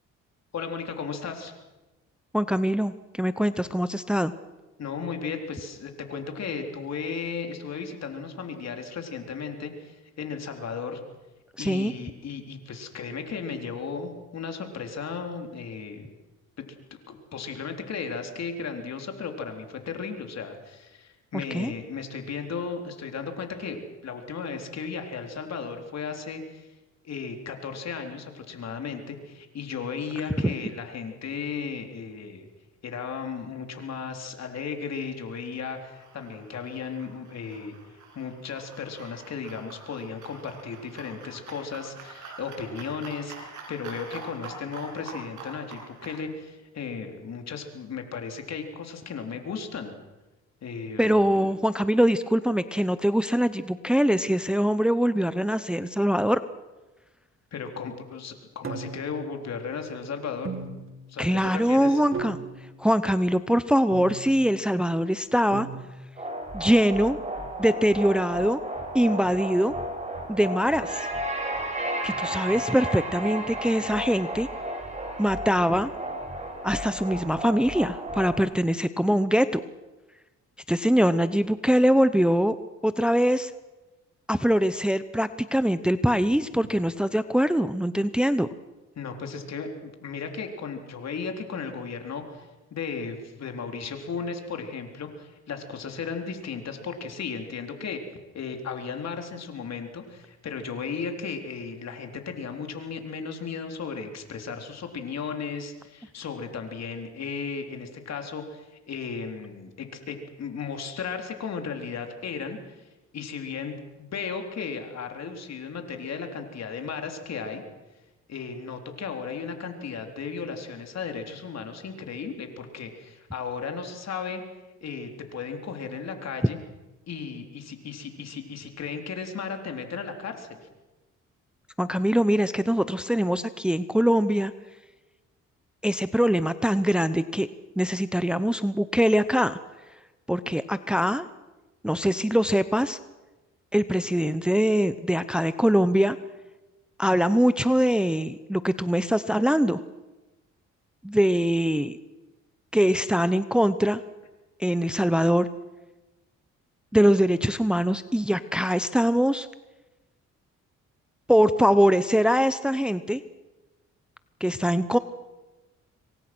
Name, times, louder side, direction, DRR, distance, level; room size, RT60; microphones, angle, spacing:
voice 1, 0.5-1.5 4.8-11.0 11.6-16.1 16.6-16.7 17.1-26.7 27.0-32.5 32.8-37.7 38.1-49.9 50.6-51.5 57.5-60.5 61.1-62.0 89.0-112.9 113.1-117.6 118.3-124.4 124.8-126.6 127.1-130.6, left 5 dB, 60° left, 5 dB, 3.9 m, -35 dB
voice 2, 2.3-4.3 11.6-11.9 21.3-21.7 30.4-30.5 51.0-56.4 61.2-62.4 62.8-65.7 66.5-67.2 67.6-68.6 68.9-69.7 70.3-71.1 72.0-74.5 75.2-75.9 76.6-79.6 80.7-82.6 82.8-83.5 84.3-88.5 131.8-134.5 135.8-137.5 137.8-139.6 140.3-141.3 141.8-143.0 143.7-146.2 147.0-149.8 151.0-152.0 152.7-154.0 154.6-155.5 156.9-159.5 161.3-163.2 164.4-165.0, equal, 5° right, 12 dB, 0.9 m, -23 dB
sound 1, 35.7-46.2, right 4 dB, 80° right, 8.0 m, -45 dB
sound 2, 58.6-59.3 60.5-61.1 62.1-62.7 63.9-64.5 65.5-65.8, right 5 dB, 45° right, 2.9 m, -36 dB
sound 3, 66.2-78.4, right 1 dB, 25° right, 6.6 m, -33 dB
26.5 x 23.5 x 6.2 m, 1.1 s
cardioid pair, 90°, 30 cm